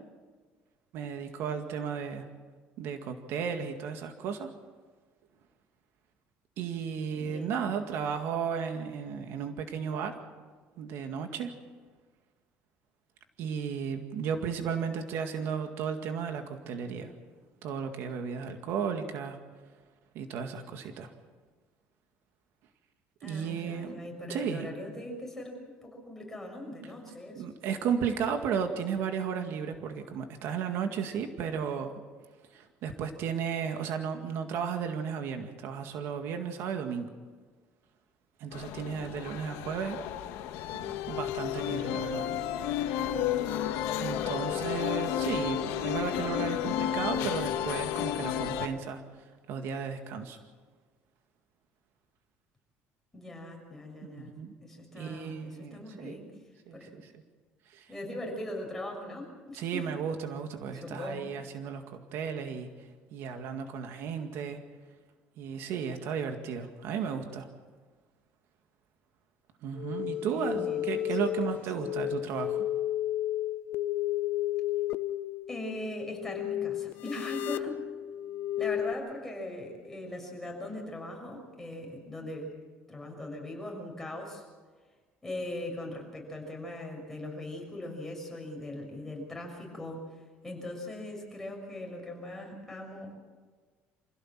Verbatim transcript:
Me dedico al tema de, de cócteles y todas esas cosas. Y nada, trabajo en, en- en un pequeño bar de noche. Y yo principalmente estoy haciendo todo el tema de la coctelería. Todo lo que es bebidas alcohólicas y todas esas cositas. Ah, Y ya, ok. Pero el sí, horario tiene que ser un poco complicado, ¿no? De noche, eso. es complicado, pero tienes varias horas libres porque como estás en la noche, sí, pero después tienes, o sea, no, no trabajas de lunes a viernes, trabajas solo viernes, sábado y domingo. Entonces tienes de lunes a jueves bastante libre, la verdad. Entonces, sí, es verdad que el horario es complicado, pero después como que lo compensa los días de descanso. Ya, ya, ya, ya. Ujú. Eso está, eso está Y muy bien. sí, sí, Pero sí, sí. es divertido tu trabajo, ¿no? Sí, me gusta, me gusta porque estás ahí Supongo. haciendo los cócteles y, y hablando con la gente. Y sí, está divertido. A mí me gusta. Ujú. ¿Y tú, ah, qué, qué es lo que más te gusta de tu trabajo? Eh, estar en mi casa, la verdad. La verdad, porque eh, la ciudad donde trabajo, eh, donde trabajo, donde vivo, es un caos eh, con respecto al tema de, de los vehículos y eso y del, y del tráfico. Entonces, creo que lo que más amo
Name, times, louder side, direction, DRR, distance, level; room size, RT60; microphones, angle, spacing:
voice 1, 0.9-2.3 2.8-4.5 6.6-10.2 10.8-11.5 13.4-17.1 17.6-19.4 20.1-21.1 23.2-23.9 24.3-24.7 27.3-31.9 32.5-37.1 38.4-40.0 40.7-42.3 44.0-49.0 49.5-50.4 54.0-54.5 54.9-56.2 56.7-57.0 57.7-57.9 59.5-62.7 63.1-64.6 65.4-67.5 69.6-72.6, right 7 dB, 70° right, 6 dB, 2.0 m, -34 dB
voice 2, 7.1-7.7 23.2-27.6 53.1-54.3 54.6-56.3 56.7-56.9 57.9-59.9 60.7-61.3 70.2-71.2 75.5-77.8 78.6-82.5 82.9-84.4 85.2-90.0 90.4-93.1, left 1 dB, 10° left, 0 dB, 6.4 m, -40 dB
sound 1, 38.5-48.7, left 10 dB, 85° left, 1.5 m, -32 dB
sound 2, 69.8-78.9, left 13 dB, 60° left, 0.8 m, -33 dB
26.0 x 16.5 x 7.6 m, 1.4 s
cardioid pair, 140°, 4 cm